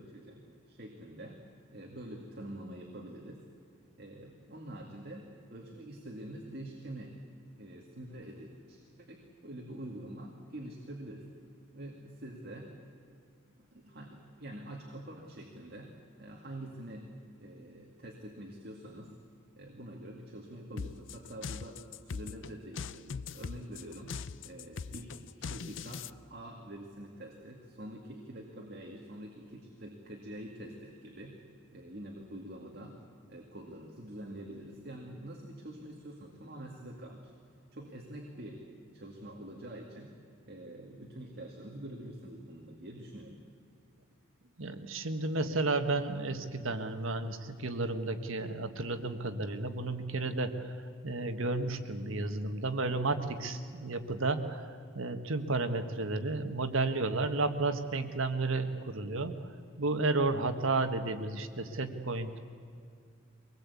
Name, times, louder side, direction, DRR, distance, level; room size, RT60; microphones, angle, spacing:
voice 1, 0.0-3.4 4.0-7.2 7.5-11.3 11.7-12.8 13.6-17.1 17.4-19.1 19.6-24.2 24.4-31.4 31.7-33.0 33.3-37.3 37.7-38.7 38.9-40.1 40.5-43.4, right 1 dB, 50° right, 0 dB, 2.3 m, -46 dB
sound 1, 20.8-26.1, left 5 dB, 65° left, 0.5 m, -41 dB
voice 2, 44.6-50.7 51.0-59.3 59.8-62.4, right 3 dB, 80° right, 8 dB, 1.5 m, -32 dB
23.5 x 19.5 x 8.4 m, 2.3 s
head